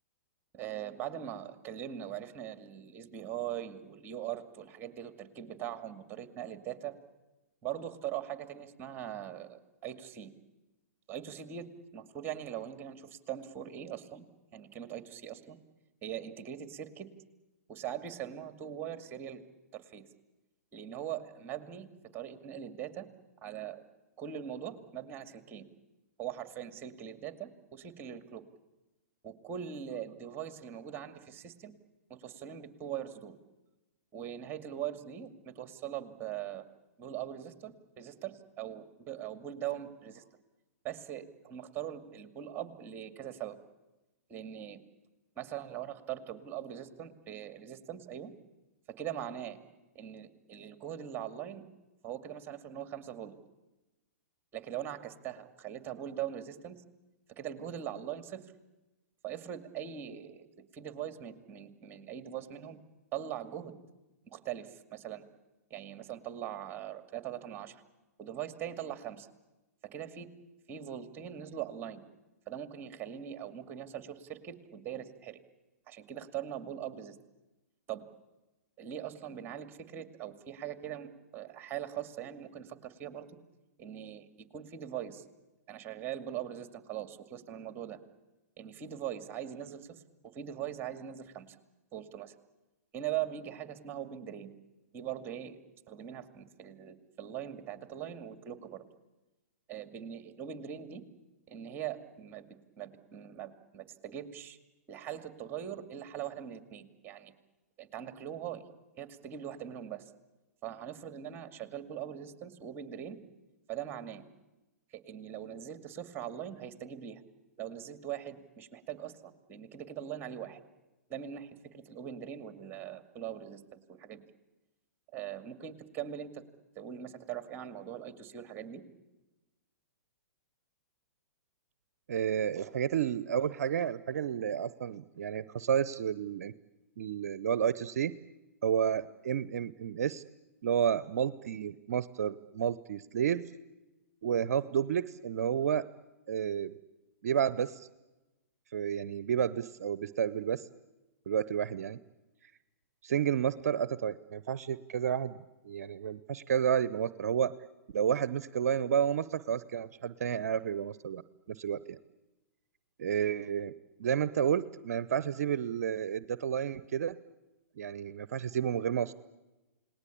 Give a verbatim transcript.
آه بعد ما اتكلمنا وعرفنا الاس بي اي واليو ارت والحاجات دي والتركيب بتاعهم وطريقه نقل الداتا، برضه اخترعوا حاجه تانية اسمها اي تو سي. الاي تو سي دي المفروض يعني لو نيجي نشوف ستاند فور ايه اصلا، يعني كلمه اي تو سي اصلا هي انتجريتد سيركت، وساعات بيسموها تو واير سيريال انترفيس، لان هو مبني في طريقه نقل الداتا على كل الموضوع مبني على سلكين. هو حرفيا سلك للداتا وسلك للكلوك، وكل الديفايس اللي موجوده عندي في السيستم متوصلين بالتو وايرز دول، ونهايه الوايرز دي متوصله ب بول اب ريزيستور ريزيسترز او او بول داون ريزيستور. بس هم اختاروا البول اب لكذا سبب، لان مثلا لو انا اخترت بول اب ريزيستنس ايوه، فكده معناه ان الجهد اللي على اللاين فهو كده مثلا نفرض ان هو خمسة فولت، لكن لو انا عكستها وخليتها بول داون ريزيستنس فكده الجهد اللي على اللاين صفر. فافرض اي في ديفايس من من من اي ديفايس منهم طلع جهد مختلف، مثلا يعني مثلا طلع تلاتة وتلاتة من عشرة وديفايس تاني طلع خمسة، فكده في في فولتين نزلوا على اللاين، فده ممكن يخليني او ممكن يحصل شورت سيركت والدايره تتحرق. عشان كده اخترنا بول اب ريزيستنس. طب ليه اصلا بنعالج فكره او في حاجه كده حاله خاصه يعني ممكن نفكر فيها برضو، ان يكون في ديفايس انا شغال بول اب ريزيستنس خلاص وخلصنا من الموضوع ده، ان في ديفايس عايز ينزل صفر وفي ديفايس عايز ينزل خمسة فولت مثلا. هنا بقى بيجي حاجه اسمها اوبن درين، دي برضو ايه مستخدمينها في في, في اللاين بتاع الداتا لاين والكلوك برضو. آه الاوبن درين دي ان هي ما بت ما, بت ما, ما تستجيبش لحاله التغير الا حاله واحده من الاثنين. يعني انت عندك لو هاي هي بتستجيب لواحده منهم بس. فهنفرض ان انا شغال بول اب ريزيستنس واوبن درين، فده معناه ان لو نزلت صفر على اللاين هيستجيب ليها، لو نزلت واحد مش محتاج اصلا لان كده كده اللاين عليه واحد. ده من ناحيه فكره الاوبن درين والبول اب ريزيستنس والحاجات دي. آه ممكن انت تكمل، انت تقول مثلا تعرف ايه عن موضوع الاي تو سي والحاجات دي؟ الحاجات اول حاجه الحاجه اللي اصلا يعني خصائص اللي هو الاي تو سي هو ام ام ام اس اللي هو مالتي ماستر مالتي سليف، وهاف دوبلكس اللي هو بيبعت بس في يعني بيبعت بس او بيستقبل بس في الوقت الواحد، يعني سنجل ماستر ات تايم. ما ينفعش كذا واحد، يعني ما ينفعش كذا واحد يبقى ماستر. هو لو واحد مسك اللاين وبقى هو ماستر خلاص كده مفيش حد تاني هيعرف يبقى ماستر بقى في نفس الوقت. يعني إيه زي ما انت قلت ما ينفعش اسيب الداتا لاين كده، يعني ما ينفعش اسيبه من غير ما اوصل.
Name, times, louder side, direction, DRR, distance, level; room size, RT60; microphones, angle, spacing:
voice 1, 0.5-7.0 7.6-10.3 11.1-15.6 16.0-17.1 17.7-19.4 19.7-20.1 20.7-23.1 23.4-23.8 24.2-25.7 26.2-28.4 29.2-31.7 32.1-33.3 34.1-36.6 37.0-40.3 40.8-43.6 44.3-44.8 45.4-48.3 48.9-49.6 49.9-51.7 52.0-53.3 54.5-56.8 57.3-58.5 59.2-60.5 60.7-62.8 63.1-63.8 64.3-65.2 65.7-67.8 68.2-69.3 69.8-70.3 70.7-72.0 72.5-75.4 75.9-77.2 77.9-78.1 78.8-83.3 83.8-85.2 85.7-88.0 88.6-91.6 91.9-92.3 92.9-94.5 94.9-95.6 95.9-98.8 99.7-101.0 101.5-102.5 102.8-104.6 104.9-107.3 107.8-108.7 109.0-110.1 110.6-113.2 113.7-114.2 114.9-117.2 117.6-120.6 121.1-124.2 125.1-126.4 126.8-128.8, right 10 dB, 25° right, 10 dB, 2.4 m, -41 dB
voice 2, 132.1-136.5 137.0-138.1 138.6-140.2 140.6-143.4 144.2-145.8 146.3-146.8 147.2-147.9 148.7-150.7 151.3-152.0 153.0-157.5 157.9-161.2 161.5-162.0 163.0-163.7 164.0-167.2 167.8-169.1, right 8 dB, 65° right, 15 dB, 0.8 m, -31 dB
29.0 x 19.5 x 8.6 m, 1.1 s
hypercardioid pair, 120°, 9 cm